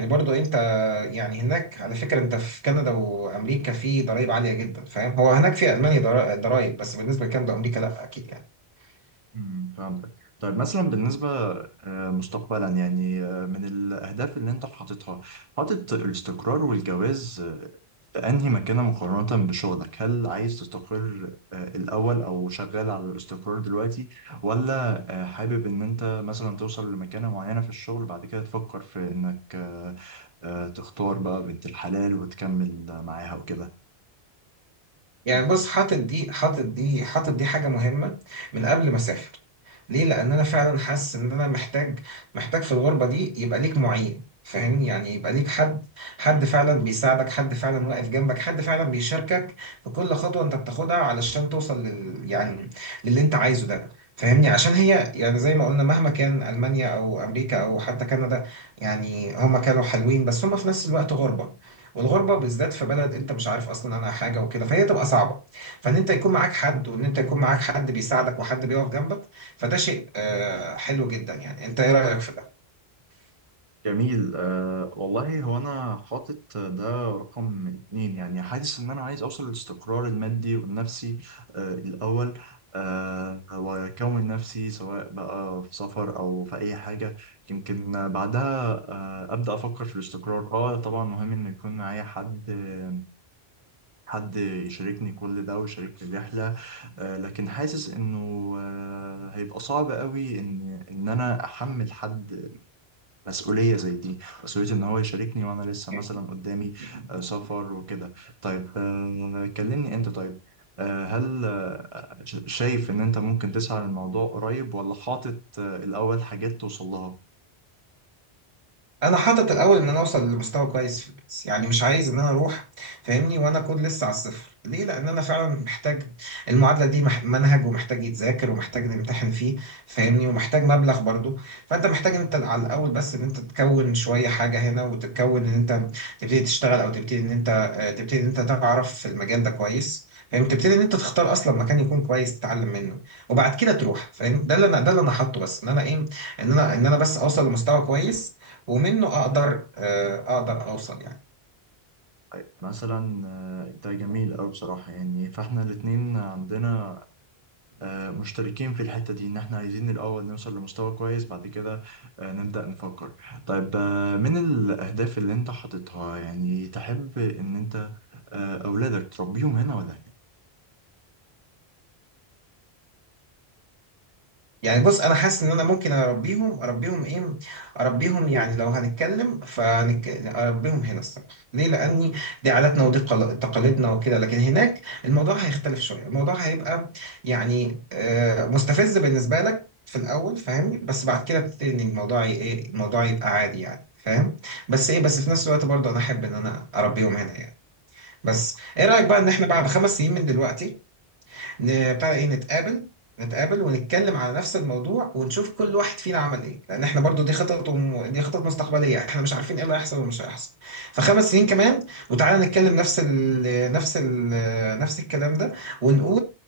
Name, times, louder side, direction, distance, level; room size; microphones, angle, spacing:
voice 1, 0.0-8.4 35.3-39.3 39.7-53.9 54.2-72.4 105.9-106.0 119.0-151.1 174.6-193.8 194.0-197.5 198.0-200.7 201.3-202.9 203.2-216.2, right 3 dB, 90° right, 2.4 m, -23 dB
voice 2, 9.3-10.1 10.4-17.7 18.1-33.7 73.8-93.0 94.1-102.6 103.2-110.4 110.8-117.1 152.3-157.0 157.8-170.0, right 3 dB, 30° right, 1.4 m, -28 dB
15.5 x 6.9 x 2.9 m
omnidirectional pair, 1.1 m